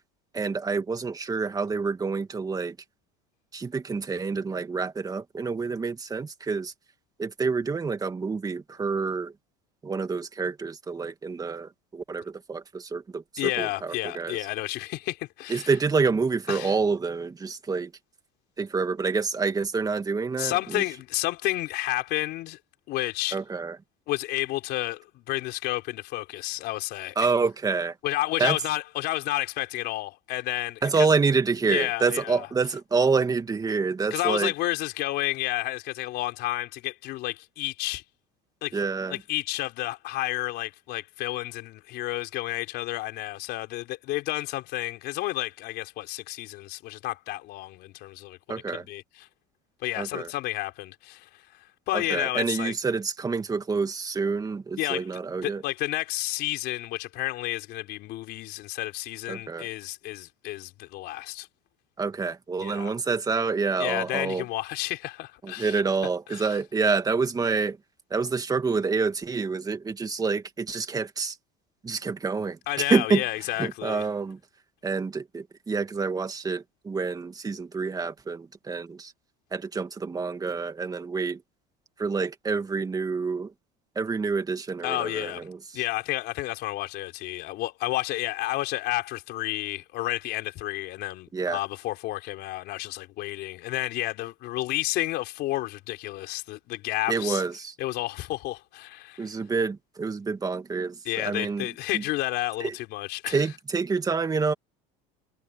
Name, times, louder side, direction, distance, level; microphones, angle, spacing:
voice 1, 0.3-2.8 3.5-6.7 7.2-9.3 9.8-14.4 15.5-17.9 18.6-20.8 23.3-23.8 27.2-28.0 28.4-28.6 30.8-34.5 38.7-39.2 48.5-48.9 50.0-50.3 51.9-55.6 59.3-59.7 62.0-64.4 65.4-67.8 68.1-71.4 71.8-73.2 73.6-74.4 74.8-79.1 79.5-81.4 82.0-83.5 84.0-85.6 91.3-91.6 97.1-97.7 99.2-102.0 102.6-102.7 103.3-104.5, right 4 dB, 20° right, 2.5 m, -27 dB
voice 2, 13.4-15.7 16.5-16.7 20.4-22.6 22.9-23.4 24.1-27.3 28.0-30.8 31.7-32.5 34.1-38.0 38.6-38.8 39.1-49.0 49.8-51.3 51.9-52.7 54.8-55.1 55.4-61.5 62.6-62.9 63.8-65.8 66.3-66.6 72.7-74.1 84.8-85.4 85.7-97.4 97.8-99.3 101.1-103.5, left 17 dB, 60° left, 3.9 m, -31 dB
supercardioid pair, 120°, 19 cm